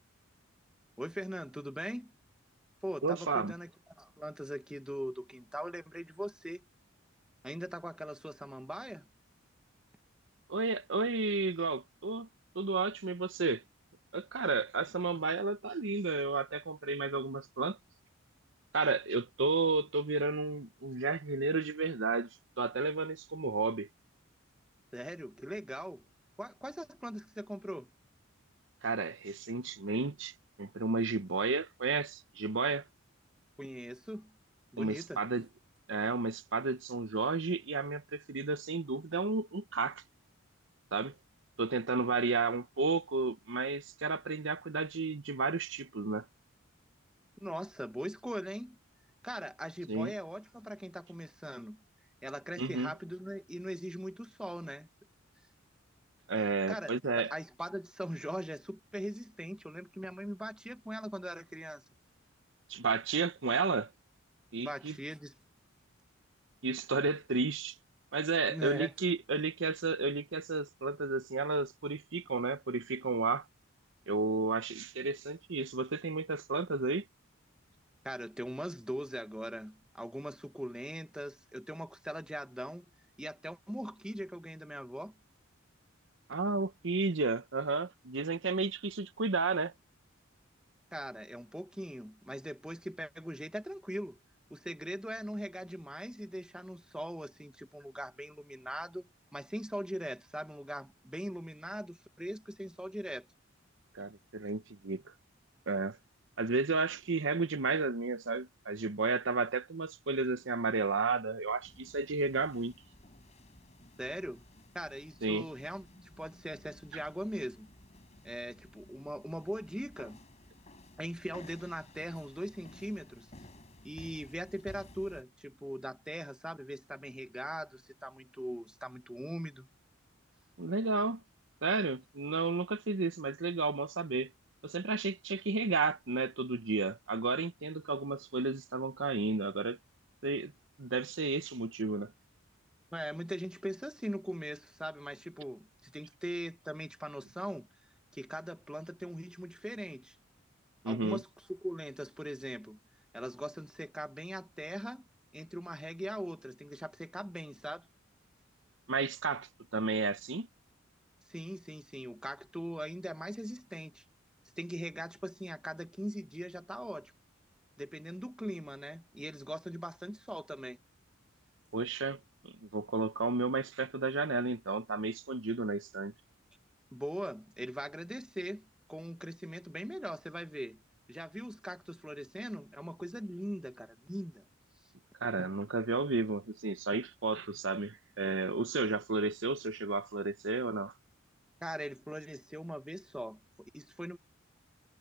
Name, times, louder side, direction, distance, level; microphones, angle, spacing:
voice 1, 1.0-2.1 2.8-3.7 4.0-6.6 7.4-9.1 24.9-26.0 26.4-27.9 33.6-34.3 34.7-35.2 47.4-48.8 49.2-51.8 52.2-54.9 56.7-56.9 57.3-61.8 64.6-65.3 68.5-68.9 78.0-82.8 83.2-85.1 90.9-94.2 94.5-103.3 114.0-114.4 114.7-117.7 118.2-120.2 121.0-123.3 123.8-129.7 142.9-147.7 148.1-150.2 150.9-152.8 153.1-155.0 155.3-157.9 161.3-164.0 164.6-167.1 167.8-170.8 176.9-180.8 181.1-184.4 191.6-194.2, equal, 5° right, 1.3 m, -41 dB
voice 2, 3.0-3.5 10.5-12.3 12.5-13.6 14.1-17.8 18.7-22.3 22.6-23.9 28.8-30.3 30.6-32.8 34.8-35.5 35.9-40.0 40.9-41.1 41.6-46.2 49.9-50.1 52.6-52.9 56.3-57.3 62.7-63.9 64.5-65.0 66.6-67.7 68.1-73.4 74.1-77.0 86.3-89.7 103.9-105.0 105.7-106.0 106.4-112.7 115.2-115.5 130.6-131.2 131.6-134.3 134.6-139.8 140.2-140.5 140.8-142.1 150.8-151.2 158.9-160.5 171.7-176.1 185.2-190.9, right 3 dB, 65° right, 0.9 m, -32 dB
sound 1, 111.6-125.2, left 1 dB, 35° left, 6.5 m, -56 dB
head